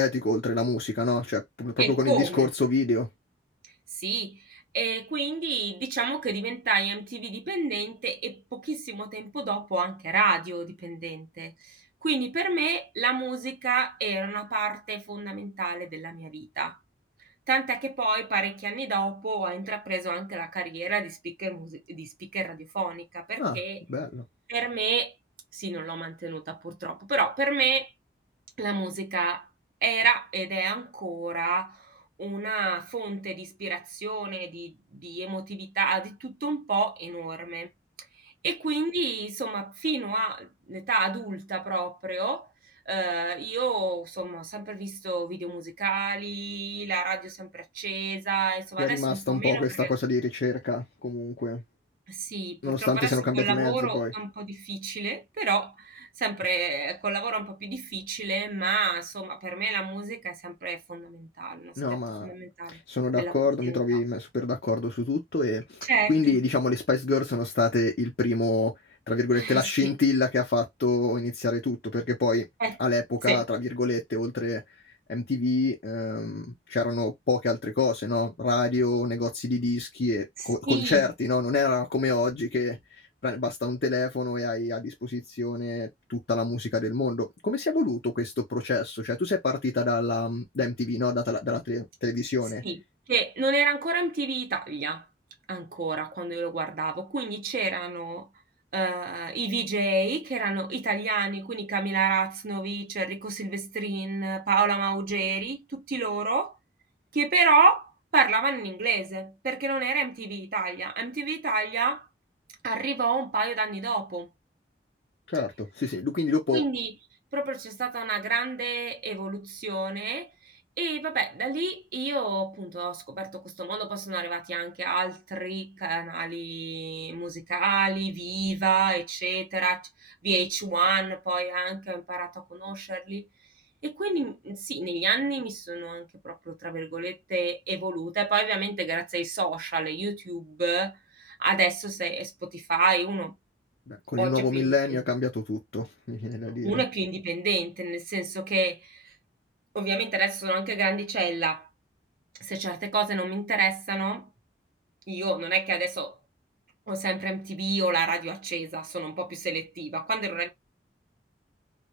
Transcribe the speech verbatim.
oltre la musica, no, cioè p proprio con il Eccome. discorso video. Sì, e quindi diciamo che diventai M T V dipendente e pochissimo tempo dopo anche radio dipendente. Quindi per me la musica era una parte fondamentale della mia vita. Tant'è che poi parecchi anni dopo ho intrapreso anche la carriera di speaker musi di speaker radiofonica, Ah, perché bello. per me sì, non l'ho mantenuta purtroppo, però per me la musica era ed è ancora una fonte di ispirazione, di di emotività, di tutto un po' enorme. E quindi insomma fino all'età adulta proprio, uhm, io somma ho sempre visto video musicali, la radio sempre accesa, insomma Ti è adesso un rimasta po' un po' meno questa perché cosa di ricerca comunque, Sì, purtroppo nonostante siano adesso col cambiati i mezzi lavoro poi. è un po' difficile, però sempre col lavoro è un po' più difficile, ma insomma per me la musica è sempre fondamentale, un No, aspetto ma fondamentale sono della d'accordo, mi trovi quotidianità. me super d'accordo su tutto e Certo. quindi diciamo le Spice Girls sono state il primo, tra virgolette, "la Sì. scintilla" che ha fatto iniziare tutto, perché poi Eh, all'epoca, sì. tra virgolette, oltre M T V, ehm, c'erano poche altre cose, no, radio, negozi di dischi e co Sì. concerti, no, non era come oggi che beh, basta un telefono e hai a disposizione tutta la musica del mondo. Come si è evoluto questo processo? Cioè tu sei partita dalla mhmm, da M T V, no, data la dalla te televisione. Sì, che non era ancora M T V Italia, ancora, quando io lo guardavo, quindi c'erano, uhm, i VJ che erano italiani, quindi Camila Razdnovich, Enrico Silvestrin, Paola Maugeri, tutti loro, che però parlavano in inglese, perché non era M T V Italia. M T V Italia arrivò un paio d'anni dopo. Certo, sì, sì, du quindi dopo Quindi proprio c'è stata una grande evoluzione e vabbè da lì io appunto ho scoperto questo mondo, poi sono arrivati anche altri canali musicali, Viva, eccetera, c V H one poi anche ho imparato a conoscerli. E quindi, mhmm, sì, negli anni mi sono anche proprio, tra virgolette, "evoluta" e poi ovviamente grazie ai social e YouTube adesso se e Spotify uno Beh, con il oggi è nuovo più millennio è indipendente. cambiato tutto, mi viene da Uno dire. è più indipendente, nel senso che ovviamente adesso sono anche grandicella, se certe cose non mi interessano, io non è che adesso ho sempre M T V o la radio accesa, sono un po' più selettiva. Quando ero ra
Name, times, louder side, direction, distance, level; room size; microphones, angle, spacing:
voice 1, 0.0-3.1 23.4-23.6 23.9-24.2 48.8-51.6 52.6-54.1 61.8-62.3 62.7-68.7 69.1-72.4 72.8-74.6 75.1-82.8 83.2-92.6 115.3-116.6 143.9-146.8, left 3 dB, 60° left, 0.5 m, -27 dB
voice 2, 1.8-2.5 4.0-11.5 12.0-16.8 17.5-23.8 24.5-25.1 25.5-27.9 28.6-29.5 29.8-37.7 38.4-42.5 42.9-49.9 52.1-61.7 62.2-62.8 63.1-63.3 63.6-64.0 65.9-66.4 69.3-69.9 72.6-72.7 73.3-73.4 80.7-81.0 92.6-92.8 93.1-95.0 95.5-98.3 98.7-106.5 107.1-112.0 112.6-114.3 116.5-116.9 117.3-120.3 120.8-133.3 133.8-143.3 144.2-145.0 146.5-149.0 149.7-151.7 152.4-154.3 155.1-156.2 156.9-160.5, right 4 dB, 50° right, 0.6 m, -29 dB
2.3 x 2.0 x 2.9 m
head